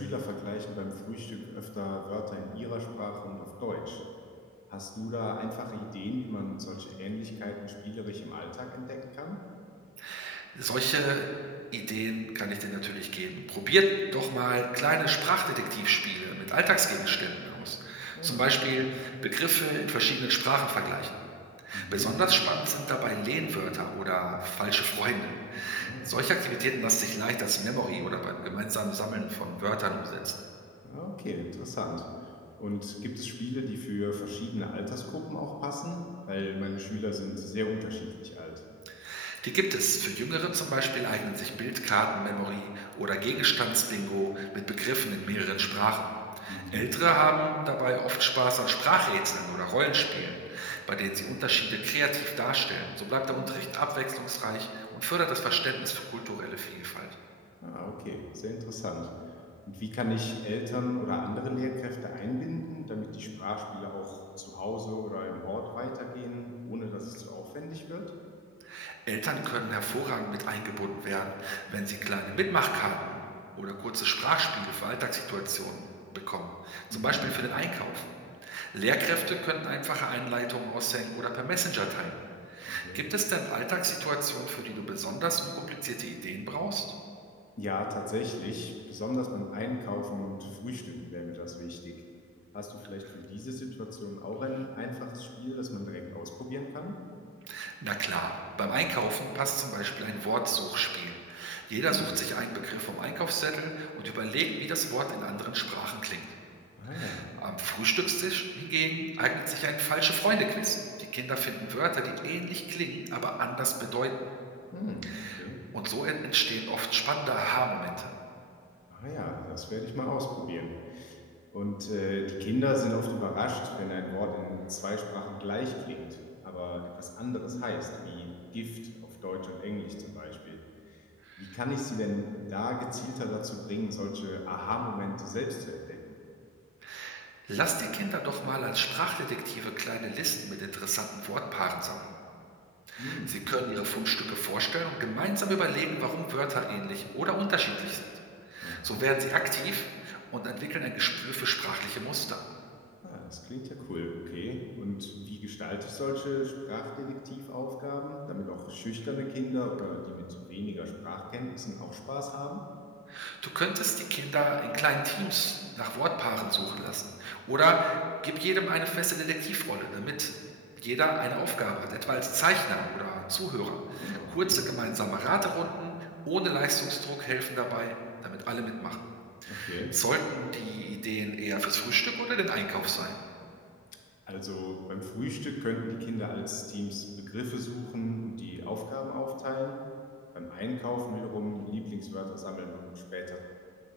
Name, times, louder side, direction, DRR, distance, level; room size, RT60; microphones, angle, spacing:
voice 1, 0.0-4.0 4.7-9.4 18.2-18.4 18.8-18.9 21.7-22.1 25.8-26.1 30.8-32.3 32.6-38.5 46.5-46.9 53.3-53.5 57.6-59.1 59.7-68.0 76.9-77.3 82.8-83.0 87.6-91.9 92.5-97.0 101.8-102.1 106.8-107.2 114.7-115.1 115.3-115.6 118.9-121.2 121.5-126.2 126.4-130.6 131.4-136.1 143.0-143.6 148.6-149.0 153.0-162.6 174.0-174.6 179.5-180.0 184.3-189.8 190.3-193.4, left 2 dB, 45° left, 4 dB, 0.5 m, -36 dB
voice 2, 10.0-11.3 11.7-21.2 21.6-30.4 38.9-46.1 46.4-57.1 68.6-73.2 73.6-75.9 76.3-78.1 78.4-82.2 82.5-86.9 97.5-106.3 106.9-110.8 111.1-114.1 115.0-118.1 131.3-131.6 136.8-142.1 142.9-148.1 148.5-152.4 163.1-170.3 170.8-178.0 178.2-179.0 179.4-183.2, right 4 dB, 70° right, 6 dB, 0.5 m, -30 dB
7.2 x 6.4 x 2.7 m, 2.5 s
head